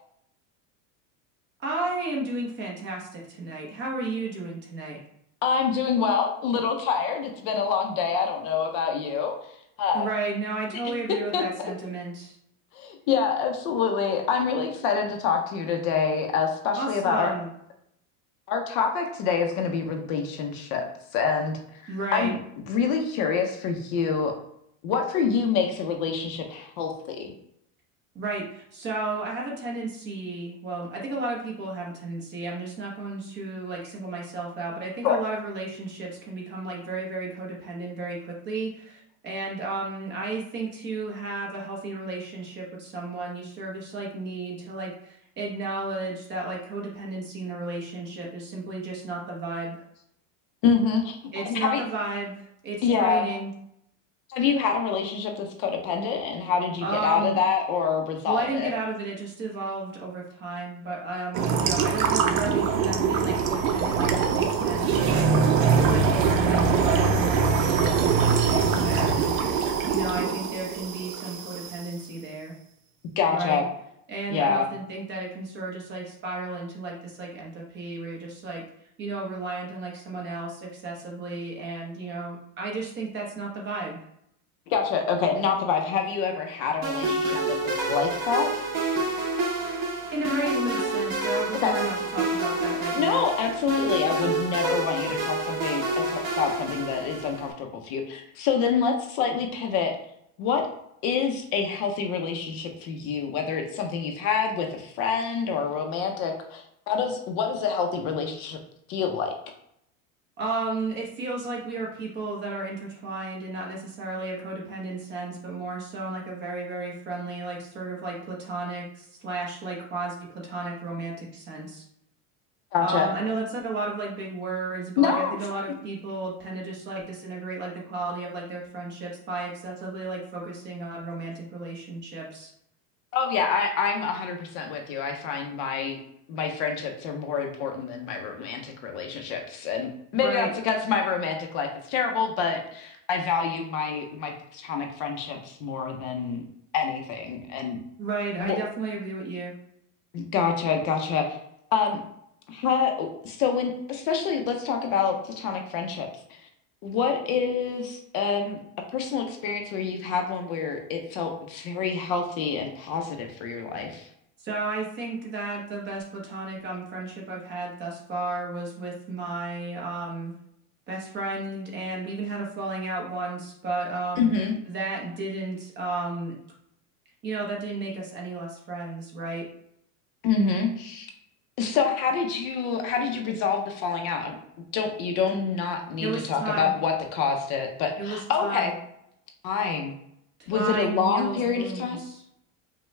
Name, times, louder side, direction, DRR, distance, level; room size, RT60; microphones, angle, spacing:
voice 1, 1.6-5.0 9.9-12.4 16.8-17.5 21.9-22.3 28.1-49.8 51.3-53.5 56.8-57.3 58.2-69.6 69.9-72.5 73.3-73.6 74.1-78.6 79.0-84.0 90.1-93.2 110.4-121.8 122.8-132.5 140.2-140.5 148.0-149.5 164.4-170.3 170.9-174.3 174.7-176.3 177.2-179.4 186.0-186.7 188.0-188.7 190.4-192.2, right 3 dB, 25° right, -1 dB, 0.9 m, -33 dB
voice 2, 5.4-9.5 9.8-10.1 10.8-11.7 12.7-17.3 18.5-22.4 22.7-24.3 24.8-27.3 35.0-35.2 50.6-51.8 52.8-53.3 54.3-58.7 73.2-73.6 74.3-74.7 84.7-88.5 91.6-91.8 92.9-100.0 100.4-100.7 101.0-108.6 108.9-109.3 122.7-123.1 125.0-125.6 133.1-136.0 136.3-146.4 146.7-147.8 148.4-148.6 150.1-151.4 151.7-152.0 152.5-156.4 156.8-158.6 158.9-164.1 174.2-174.6 180.2-181.1 181.6-184.3 184.7-188.7 189.4-189.9 190.5-192.0, left 6 dB, 45° left, 4 dB, 0.7 m, -26 dB
sound 1, 61.3-71.8, right 6 dB, 70° right, 0.7 m, -23 dB
sound 2, 86.8-97.5, right 2 dB, 45° right, 1.5 m, -28 dB
5.4 x 2.3 x 3.2 m, 0.73 s
supercardioid pair, 160°, 40 cm